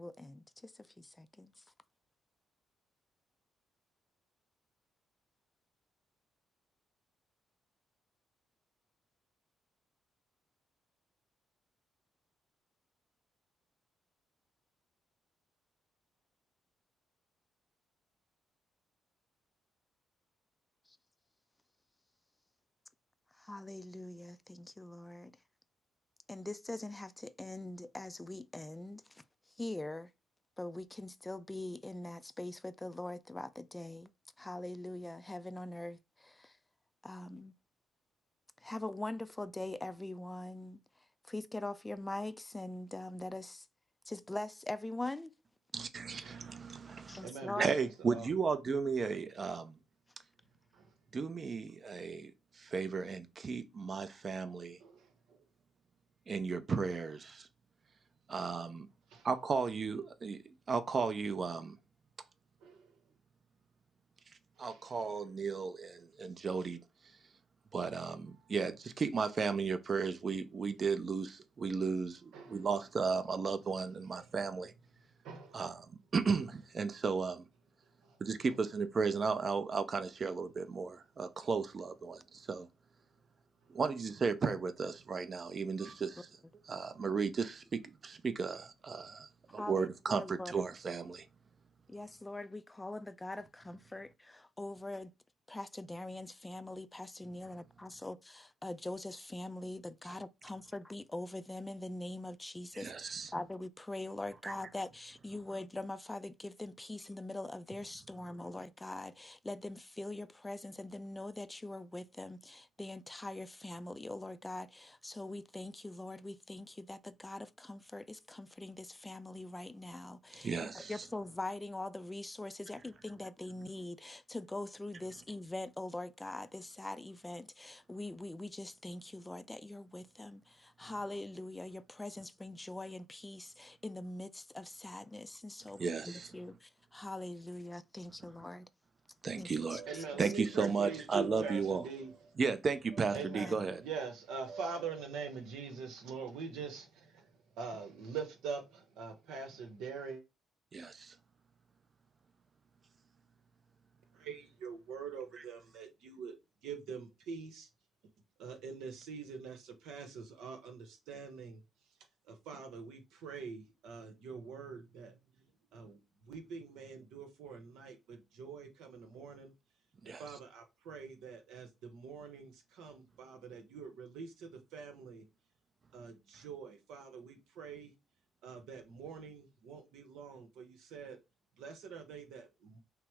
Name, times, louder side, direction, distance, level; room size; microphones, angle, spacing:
voice 1, 0.0-1.6 23.4-25.3 26.3-29.2 29.6-30.1 30.6-34.1 34.4-36.6 37.0-37.5 38.6-40.8 41.2-43.7 44.1-45.3 47.1-47.8 89.5-90.5 91.9-95.1 95.5-102.9 103.3-138.7 139.4-140.3 140.7-140.8 143.1-143.7, left 2 dB, 15° left, 0.4 m, -43 dB
voice 2, 45.7-47.3 47.6-49.7 51.1-52.3 52.6-54.8 56.3-57.5 58.3-58.9 59.2-61.8 64.6-66.8 67.7-74.7 75.5-75.9 76.1-77.4 78.2-82.7 83.7-86.3 86.7-91.3 102.7-103.3 104.4-104.5 120.4-120.9 135.8-136.3 139.2-139.8 140.2-141.8 142.4-143.8 150.7-151.1 170.0-170.2, right 5 dB, 40° right, 0.5 m, -35 dB
voice 3, 47.2-48.3 50.7-50.9 54.8-55.4 59.1-59.3 62.6-62.9 64.7-65.1 72.3-72.7 75.2-75.7 78.0-78.2 78.5-78.6 85.8-86.0 139.6-142.3 142.9-147.3 147.5-150.2 154.1-156.4 156.6-157.7 158.4-161.6 162.3-165.2 165.7-169.5 170.0-175.2 175.9-177.9 178.4-181.2 181.6-182.8, right 5 dB, 90° right, 0.9 m, -44 dB
5.7 x 2.1 x 3.5 m
cardioid pair, 90°, 0 cm